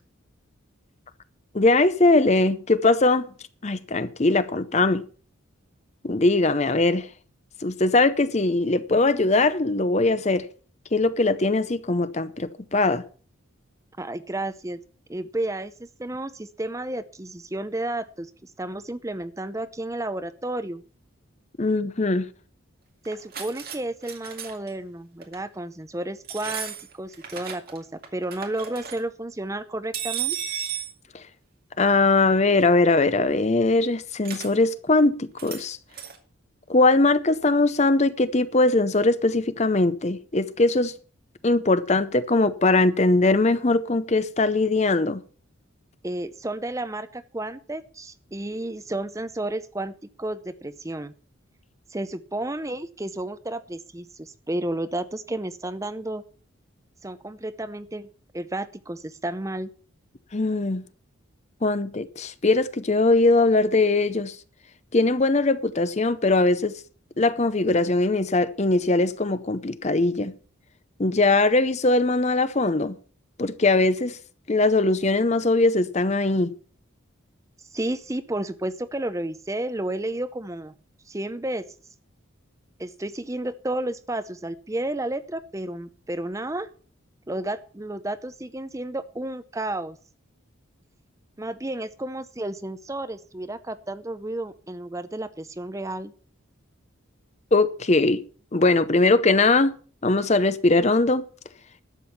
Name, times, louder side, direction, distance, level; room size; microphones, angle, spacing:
voice 1, 1.5-3.2 3.6-5.0 6.0-7.1 7.6-10.5 10.9-13.0 21.6-22.3 31.8-35.8 36.7-40.9 41.4-45.2 60.3-60.8 61.6-64.4 64.9-66.7 67.2-70.3 71.0-73.0 73.4-74.2 74.5-76.5 97.5-98.2 98.5-99.7 100.0-101.2, left 2 dB, 30° left, 0.6 m, -21 dB
voice 2, 14.0-14.8 15.1-18.3 18.6-20.8 23.0-30.4 46.0-51.1 51.9-56.2 57.0-58.1 58.3-59.7 77.7-80.7 81.1-81.6 82.8-86.7 87.3-90.0 91.4-96.1, right 1 dB, 15° right, 0.6 m, -32 dB
sound 1, 23.1-23.8 24.0-24.7 25.2-25.4 26.2-27.8 28.0-29.0 29.9-30.9 34.3-34.5 35.4-35.6 35.9-36.2, right 9 dB, 45° right, 2.2 m, -34 dB
12.0 x 7.7 x 7.0 m
head